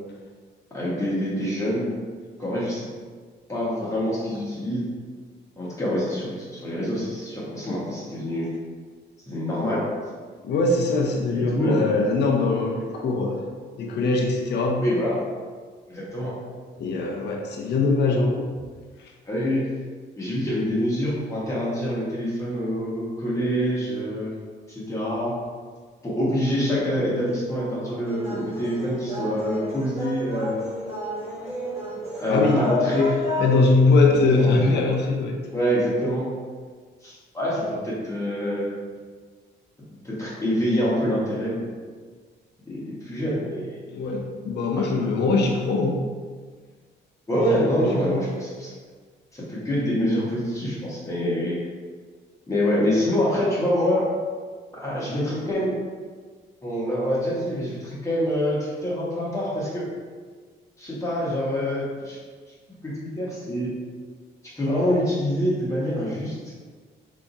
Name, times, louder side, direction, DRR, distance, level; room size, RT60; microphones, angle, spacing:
voice 1, 0.7-1.9 2.4-2.8 3.5-4.8 5.6-8.5 9.3-9.8 11.3-11.8 14.8-15.2 15.9-16.3 19.2-19.6 20.1-24.3 24.7-25.3 26.0-30.7 32.2-33.2 34.2-34.8 35.5-36.3 37.0-38.7 40.0-41.7 42.6-43.8 47.3-48.7 49.3-51.6 52.5-54.1 54.7-55.7 56.6-59.9 60.8-62.2 62.8-63.7 64.4-66.5, equal, 15° left, -7 dB, 1.4 m, -26 dB
voice 2, 10.4-13.4 13.8-14.8 16.8-18.4 19.0-19.1 26.5-26.9 32.3-32.7 33.4-35.4 37.7-37.8 43.9-46.0 47.4-48.3, left 3 dB, 60° left, 1 dB, 0.5 m, -22 dB
sound 1, 28.0-33.5, left 1 dB, 30° right, 1.2 m, -31 dB
3.5 x 2.9 x 2.6 m, 1.5 s
cardioid pair, 90°, 20 cm